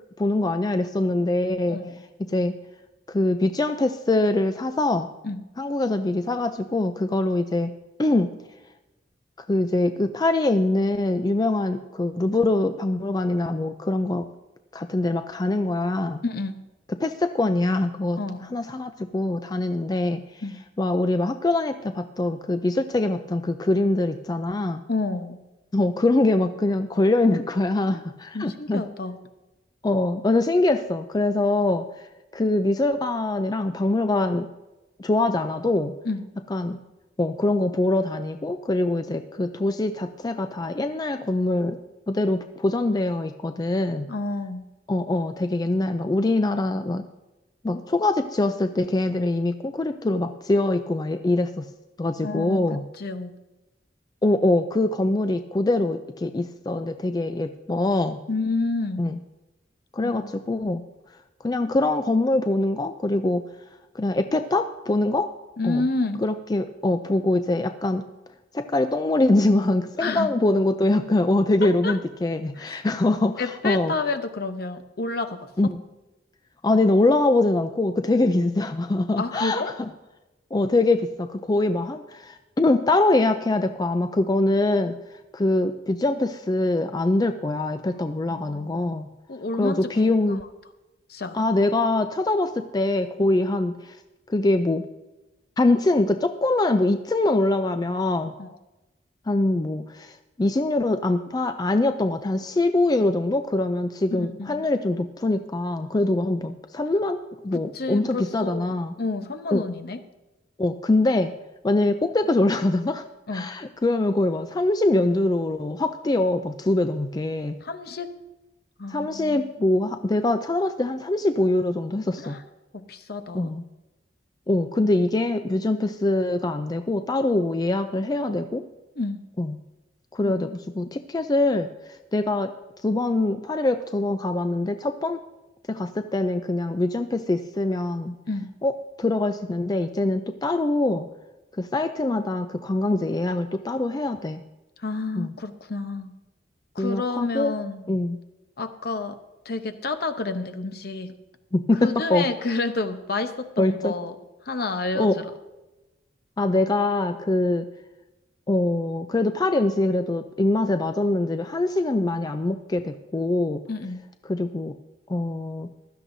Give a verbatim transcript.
보는 거 아니야? 이랬었는데, 응, 이제 그 뮤지엄 패스를 사서 응, 한국에서 미리 사가지고, 그걸로 이제 그 이제 그 파리에 있는 유명한 그 루브르 박물관이나 뭐 그런 거 같은 데를 막 가는 거야. 응, 응, 그 패스권이야. 그거 어, 하나 사가지고 다니는데, 응, 막 우리 막 학교 다닐 때 봤던 그 미술책에 봤던 그 그림들 있잖아. 어, 어, 그런 게 막 그냥 걸려 있는 거야. 어, 신기하다. 어, 완전 신기했어. 그래서 그 미술관이랑 박물관 좋아하지 않아도 응, 약간 뭐 그런 거 보러 다니고 그리고 이제 그 도시 자체가 다 옛날 건물 그대로 보존되어 있거든. 어, 어, 어, 되게 옛날 막 우리나라 막, 막 초가집 지었을 때 걔네들은 이미 콘크리트로 막 지어 있고 막 어, 이랬었어가지고 그치. 어. 어, 어, 그 건물이 그대로 이렇게 있어. 근데 되게 예뻐. 음, 응. 음, 그래가지고 그냥 그런 건물 보는 거 그리고 그냥 에펠탑 보는 거 어, 음, 그렇게 어 보고 이제 약간 색깔이 똥물이지만 생강 보는 것도 약간 어 되게 로맨틱해. 어, 어. 에펠탑에도 그러면 올라가 봤어? 음. 아니 나 올라가 보진 않고 그 되게 비싸. 아, 그래? 어 되게 비싸. 그 거의 막 한, 따로 예약해야 될 거야. 아마 그거는 그 뮤지엄 패스 안 될 거야. 에펠탑 올라가는 거. 어, 그래가지고 얼마인지 비용 궁금하다. 시작아? 아, 내가 찾아봤을 때 거의 한, 그게 뭐, 단층, 그 조그만 뭐 이 층만 올라가면 응. 한 뭐, 이십 유로 안팎 아니었던 것 같아. 한 십오 유로 정도? 그러면 응, 지금 응. 환율이 좀 높으니까, 그래도 한 뭐, 삼만? 뭐, 그치, 엄청 벌써, 비싸잖아. 어, 삼만 어, 원이네? 어, 근데, 만약에 꼭대기까지 올라가잖아? 어, 그러면 거의 막 삼십 연두로 확 뛰어. 막 두 배 넘게. 삼십? 아, 삼십오, 하- 내가 찾아봤을 때 한 삼십오 유로 정도 했었어. 어, 비싸다. 어. 어, 근데 이게 뮤지엄 패스가 안 되고 따로 예약을 해야 되고, 응, 어, 그래야 돼가지고 티켓을 내가 두 번, 파리를 두 번 가봤는데 첫 번째 갔을 때는 그냥 뮤지엄 패스 있으면, 응. 어, 들어갈 수 있는데 이제는 또 따로 그 사이트마다 그 관광지 예약을 또 따로 해야 돼. 아, 응, 그렇구나. 예약하고, 그러면, 응. 아까 되게 짜다 그랬는데, 음식. 그 중에 어, 그래도 맛있었던 벌쩍. 거 하나 알려주라. 어, 아, 내가 그 어, 그래도 파리 음식이 그래도 입맛에 맞았는지 한식은 많이 안 먹게 됐고, 응, 응. 그리고, 어,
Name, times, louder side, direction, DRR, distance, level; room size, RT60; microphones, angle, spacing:
voice 1, 0.2-1.8 2.3-2.5 3.1-5.1 5.6-7.7 8.0-8.3 9.5-14.3 14.7-16.2 17.0-18.2 18.5-20.2 20.8-24.8 25.7-28.8 29.8-31.9 32.3-34.5 35.0-35.9 36.5-36.8 37.2-41.8 42.1-44.1 44.9-47.0 47.6-51.7 52.0-52.8 54.2-58.2 59.0-59.2 59.9-60.8 61.4-63.4 63.9-65.3 65.6-65.9 66.2-68.0 68.5-74.0 75.6-75.8 76.6-79.9 80.5-84.9 85.3-89.1 89.6-90.4 91.3-94.0 94.3-94.8 95.6-98.3 99.3-108.9 109.5-109.7 110.6-111.3 111.6-113.0 113.3-117.6 118.9-122.4 123.3-123.6 124.5-128.6 129.4-129.6 130.1-130.5 130.7-132.5 132.8-135.2 135.7-138.1 138.6-141.1 141.6-144.4 145.2-145.3 146.8-147.5 147.9-148.2 151.5-152.3 153.6-154.0 154.9-155.2 156.4-157.6 158.5-163.6 164.3-164.8 165.1-165.7, left 2 dB, 20° left, 8 dB, 0.4 m, -23 dB
voice 2, 16.2-16.6 18.2-18.5 20.4-20.6 24.9-25.4 27.9-28.0 28.3-29.2 36.0-36.2 44.1-44.6 52.2-52.6 53.0-53.3 58.3-59.0 60.0-60.3 65.6-66.2 70.0-70.3 71.6-72.0 72.6-72.8 73.4-75.5 78.1-78.2 79.2-79.7 87.9-88.0 88.3-88.9 89.3-90.4 91.1-91.4 98.4-98.5 104.2-104.6 107.5-108.7 109.0-110.0 113.3-113.5 117.6-118.1 118.8-119.5 122.2-122.4 122.7-123.5 129.0-129.2 130.2-130.5 138.3-138.5 144.8-146.1 146.7-147.8 148.6-149.2 149.4-151.1 151.8-154.1 154.5-155.1 163.7-164.0, left 3 dB, 60° left, 9 dB, 0.8 m, -29 dB
16.0 x 12.5 x 2.7 m, 1.0 s
head